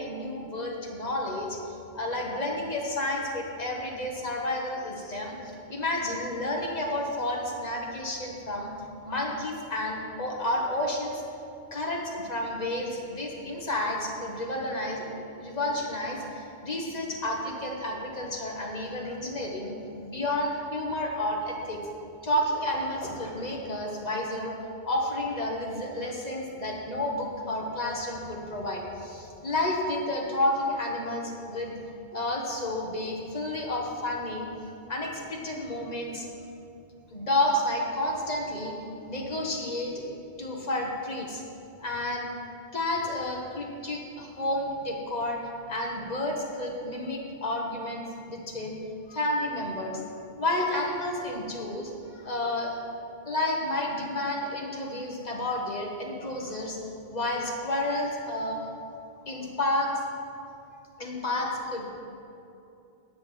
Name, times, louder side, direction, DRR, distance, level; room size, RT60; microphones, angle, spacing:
voice 1, 0.0-8.7 9.0-11.2 11.7-19.8 20.0-21.8 22.2-24.6 24.9-31.8 32.1-34.5 34.9-36.2 37.1-38.8 39.1-40.0 40.4-41.4 41.8-42.3 42.7-45.4 45.7-48.8 49.1-50.0 50.4-52.8 53.2-56.8 57.1-58.6 59.3-59.9 61.0-61.9, left 1 dB, 40° left, -1 dB, 1.5 m, -31 dB
10.5 x 7.5 x 6.3 m, 2.7 s
omnidirectional pair, 1.1 m